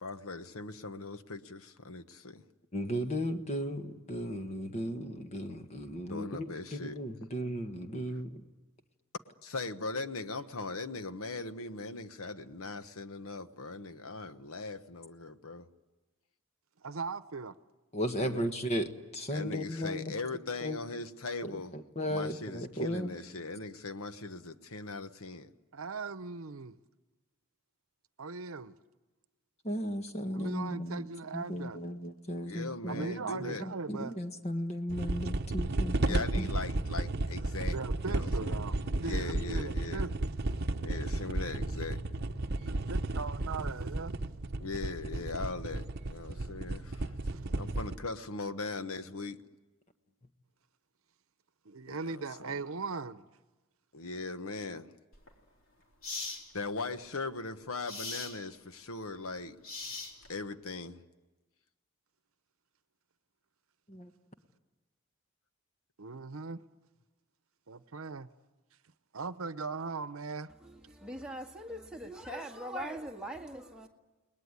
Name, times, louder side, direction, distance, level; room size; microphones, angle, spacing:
voice 1, 0.0-2.4 6.1-7.0 9.4-15.7 18.2-18.4 19.3-21.8 22.0-25.5 32.4-33.6 36.1-37.8 38.1-38.6 38.9-40.1 40.8-42.0 44.6-47.1 47.5-49.4 51.9-52.6 53.9-54.9 56.5-59.6 60.3-61.0, left 3 dB, 85° left, 1.2 m, -40 dB
voice 2, 2.7-8.4 17.9-20.2 20.6-20.8 21.4-23.1 29.6-31.0 31.3-33.2 33.4-36.5 63.9-64.1, equal, 30° left, 1.6 m, -36 dB
voice 3, 16.8-17.5 25.7-26.8 28.2-28.8 30.3-31.8 32.9-34.1 37.7-40.3 42.6-44.1 51.6-53.2 66.0-66.6 67.7-68.3 69.1-70.5, right 4 dB, 80° right, 0.8 m, -39 dB
sound 1, 34.9-48.0, right 2 dB, 50° right, 0.9 m, -33 dB
sound 2, 55.1-55.3 56.0-56.4 57.8-58.4 59.6-60.4, left 3 dB, 70° left, 4.0 m, -39 dB
voice 4, 71.0-73.9, right 1 dB, 5° right, 1.8 m, -41 dB
30.0 x 20.0 x 9.7 m
head